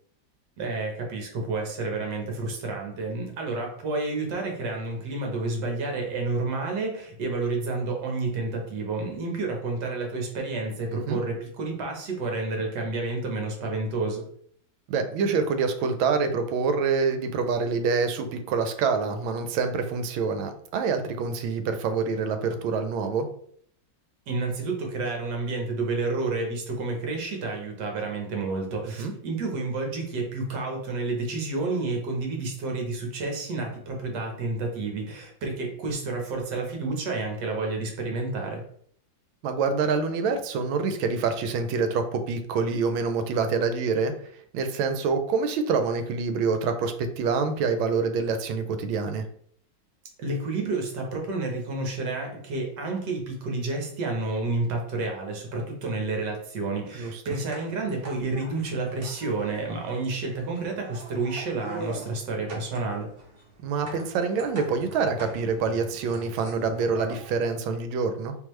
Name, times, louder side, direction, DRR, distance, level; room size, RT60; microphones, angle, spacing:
voice 1, 0.6-14.2 24.3-38.6 50.2-63.1, right 3 dB, 65° right, 1 dB, 1.5 m, -30 dB
voice 2, 14.9-23.3 29.0-29.1 39.4-44.1 44.5-49.2 57.0-57.2 63.6-68.3, right 5 dB, 85° right, 8 dB, 1.4 m, -26 dB
sound 1, 57.3-67.3, right 2 dB, 45° right, 1.2 m, -43 dB
3.7 x 3.1 x 3.0 m, 0.62 s
omnidirectional pair, 2.2 m